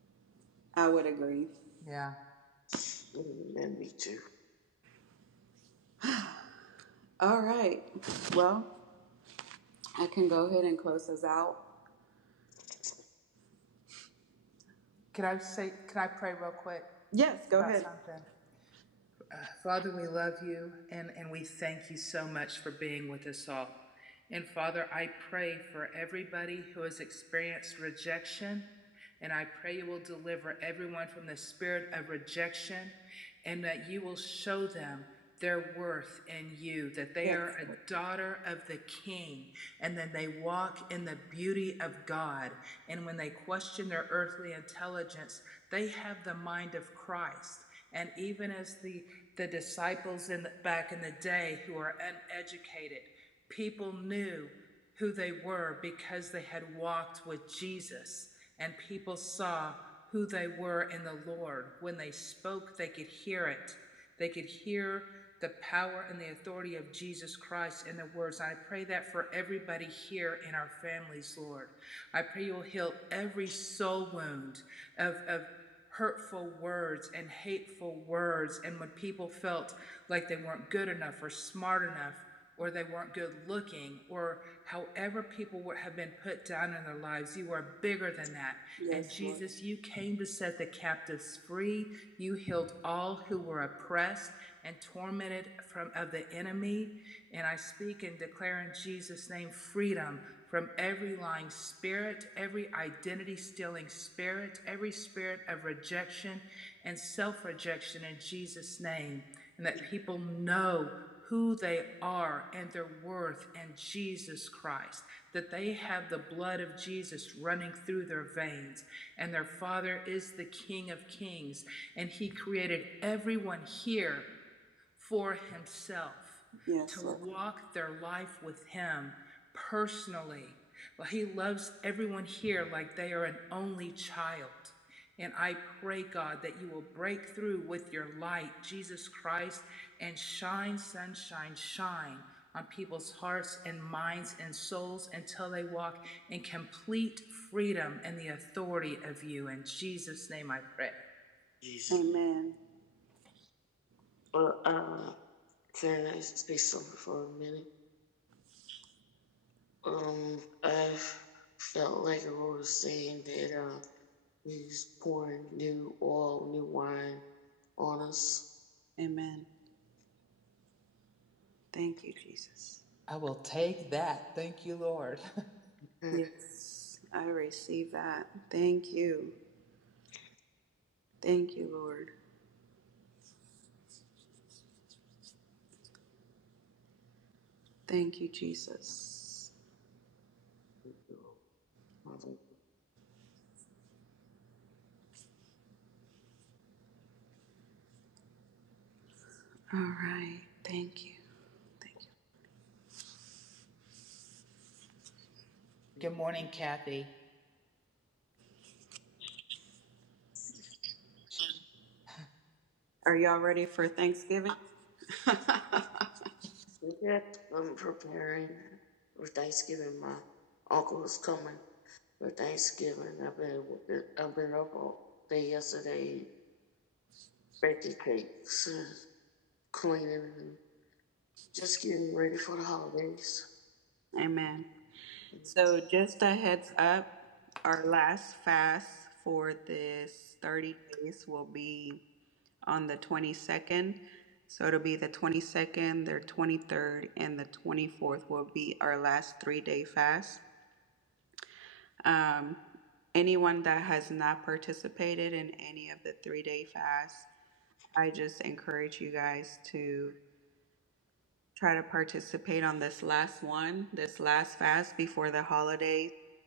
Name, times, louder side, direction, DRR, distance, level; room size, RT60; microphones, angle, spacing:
voice 1, 0.7-1.5 2.7-2.8 6.0-6.8 7.2-8.7 9.3-9.6 9.8-11.6 13.9-14.1 17.1-17.9 37.2-37.4 37.7-37.8 88.8-89.4 126.7-127.2 151.9-152.6 158.7-158.8 169.0-169.4 171.7-172.8 176.1-176.3 176.6-178.3 178.5-179.3 181.2-182.1 187.9-189.5 199.3-199.4 199.7-201.2 201.8-201.9 202.9-203.4 210.8-211.0 211.4-211.6 213.1-214.5 215.1-216.5 231.4-231.7 234.1-234.7 234.9-237.1 237.6-239.0 239.3-240.1 240.4-242.0 242.7-244.2 244.5-250.4 251.5-252.6 253.1-257.2 257.9-260.1 261.6-266.1, right 7 dB, 65° right, 17 dB, 0.4 m, -32 dB
voice 2, 1.8-2.2 15.1-16.8 17.6-18.2 19.3-28.6 29.0-35.0 35.4-54.5 55.0-59.7 60.1-63.6 63.9-75.5 75.9-124.2 125.0-134.5 134.9-151.0 158.7-158.8 173.1-175.5 206.0-207.1 211.3-211.4 212.1-212.3, equal, ahead, 6 dB, 0.7 m, -40 dB
voice 3, 2.7-4.3 12.8-12.9 73.5-73.6 151.6-152.0 154.3-155.1 155.7-157.7 159.8-161.3 161.6-163.8 164.4-167.2 167.8-168.4 176.0-176.2 180.1-180.3 190.8-191.3 192.0-192.4 206.0-206.1 209.2-209.4 216.8-217.2 217.5-218.7 219.2-220.2 220.7-221.6 221.9-225.0 225.3-226.3 227.6-229.0 229.7-230.6 231.5-233.5 235.3-235.5, left 6 dB, 65° left, 12 dB, 0.5 m, -36 dB
23.5 x 14.5 x 2.7 m, 1.4 s
head